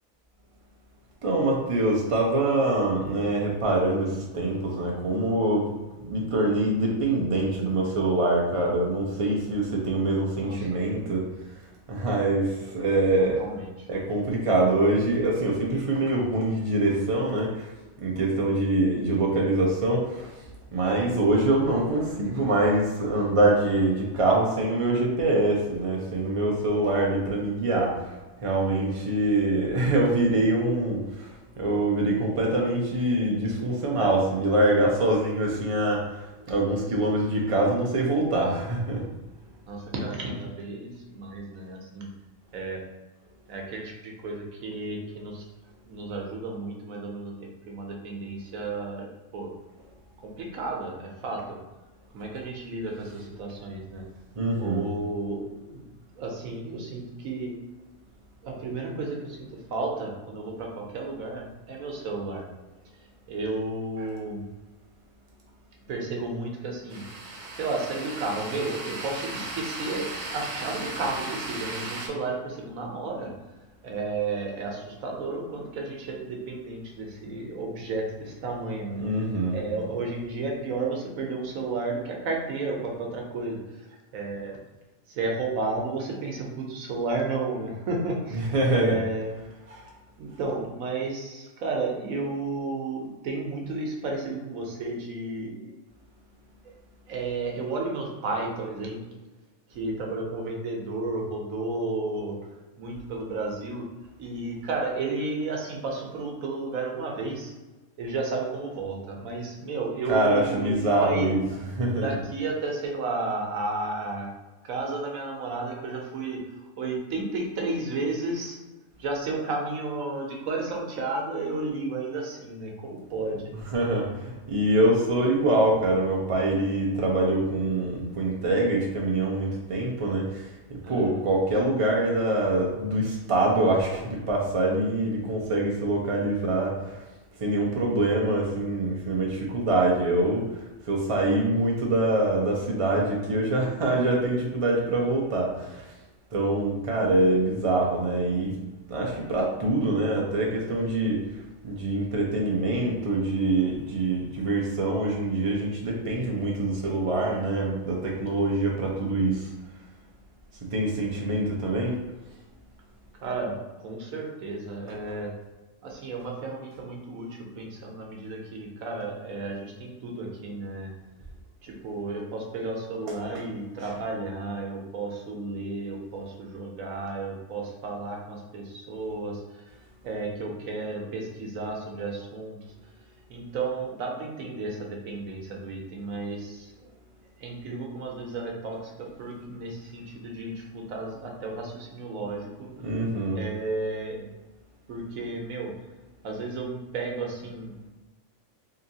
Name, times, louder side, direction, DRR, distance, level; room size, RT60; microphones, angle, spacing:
voice 1, 1.2-5.7 6.0-11.2 11.9-13.4 13.9-17.7 18.0-20.3 20.7-28.1 28.4-31.3 31.6-36.2 36.5-39.0 54.4-54.9 64.0-64.1 79.0-79.6 88.3-89.0 89.7-89.8 110.1-111.4 111.8-112.1 123.7-130.4 130.7-136.9 137.4-140.4 140.9-145.8 146.3-148.5 148.9-151.2 151.6-159.5 160.7-162.0 173.3-173.4 173.8-173.9 192.8-193.4, right 2 dB, 35° right, -2 dB, 0.6 m, -24 dB
voice 2, 10.4-10.8 12.6-12.7 13.2-13.9 39.6-42.1 42.5-42.8 43.5-45.4 45.9-49.5 50.2-51.6 52.1-54.0 54.6-55.8 56.2-57.5 58.4-62.5 63.3-64.4 65.9-67.0 67.5-70.0 70.3-73.3 73.8-79.0 79.5-83.9 84.1-84.6 85.1-89.3 90.2-95.7 96.6-96.7 97.1-99.0 99.7-102.3 102.8-103.9 104.2-107.5 108.0-111.3 111.9-114.3 114.6-116.4 116.8-118.6 119.0-123.5 130.8-131.2 163.2-165.3 165.8-170.9 171.6-179.6 180.0-182.6 183.3-186.9 187.4-192.7 193.3-194.3 194.9-195.7 196.2-197.9, right 3 dB, 90° right, 0 dB, 1.2 m, -32 dB
sound 1, 66.9-72.1, right 2 dB, 60° right, 0.9 m, -36 dB
3.8 x 2.8 x 2.7 m, 1.1 s
omnidirectional pair, 1.4 m